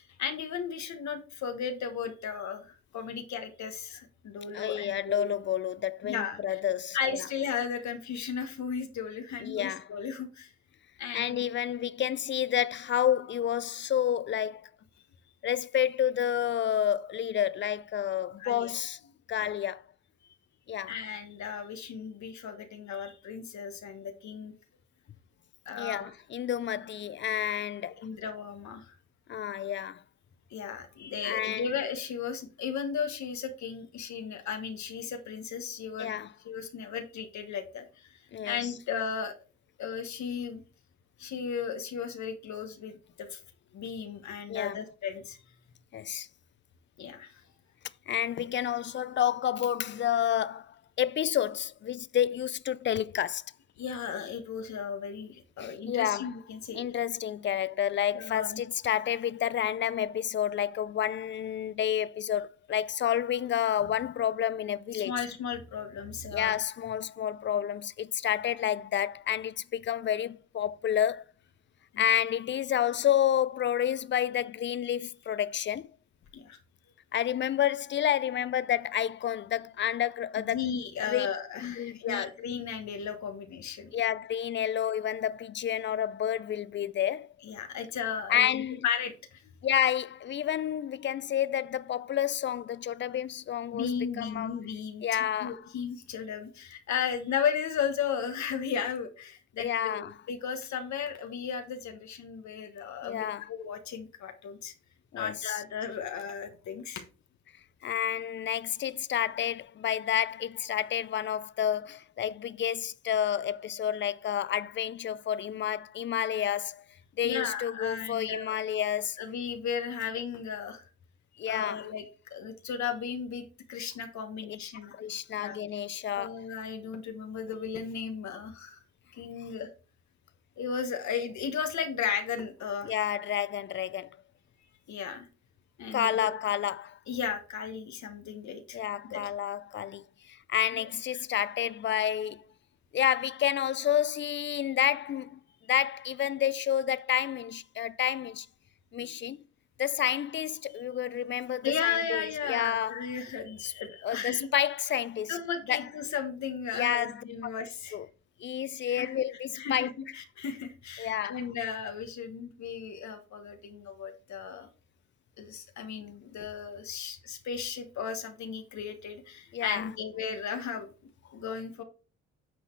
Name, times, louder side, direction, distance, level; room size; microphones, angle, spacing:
voice 1, 0.0-5.3 6.0-6.6 6.9-10.5 11.0-11.5 18.4-18.7 19.4-19.5 20.9-24.5 25.7-26.1 28.0-29.0 30.5-38.2 38.4-39.3 39.8-40.6 41.2-43.4 43.7-45.4 47.0-47.4 53.8-56.8 58.1-58.6 65.0-66.6 71.9-72.0 76.3-76.6 80.4-83.9 87.4-89.5 93.7-104.7 105.1-107.0 117.2-118.6 119.2-120.9 121.4-124.9 125.4-125.6 126.1-128.8 129.1-129.7 130.6-132.9 134.9-135.3 135.8-136.3 137.1-138.8 139.1-139.2 140.7-140.8 141.1-141.2 151.6-154.5 155.3-158.0 158.8-159.2 159.5-164.7 165.4-171.8, left 7 dB, 65° left, 1.2 m, -35 dB
voice 2, 4.5-7.0 9.4-9.9 11.1-14.7 15.4-19.0 19.3-19.8 20.7-20.9 25.8-28.1 29.3-30.0 31.2-31.7 36.0-36.3 38.3-38.7 44.5-44.8 45.9-46.3 48.1-53.4 55.6-56.3 56.7-65.1 66.3-71.2 72.0-75.9 77.1-80.6 81.1-81.3 81.6-82.3 83.9-87.3 88.3-88.8 89.6-94.5 95.0-95.6 99.6-100.1 103.0-103.5 105.1-105.6 107.8-116.8 117.2-119.2 121.4-121.9 124.5-124.6 124.9-126.4 132.8-134.1 135.9-137.0 138.7-142.4 142.9-145.4 145.7-148.5 148.9-149.4 149.8-153.1 153.6-153.7 154.0-155.4 155.7-155.8 156.7-157.2 157.9-158.1 158.4-159.9 161.0-161.4 169.5-169.9, left 10 dB, 40° left, 0.4 m, -30 dB
9.2 x 4.0 x 4.5 m
cardioid pair, 90°, 30 cm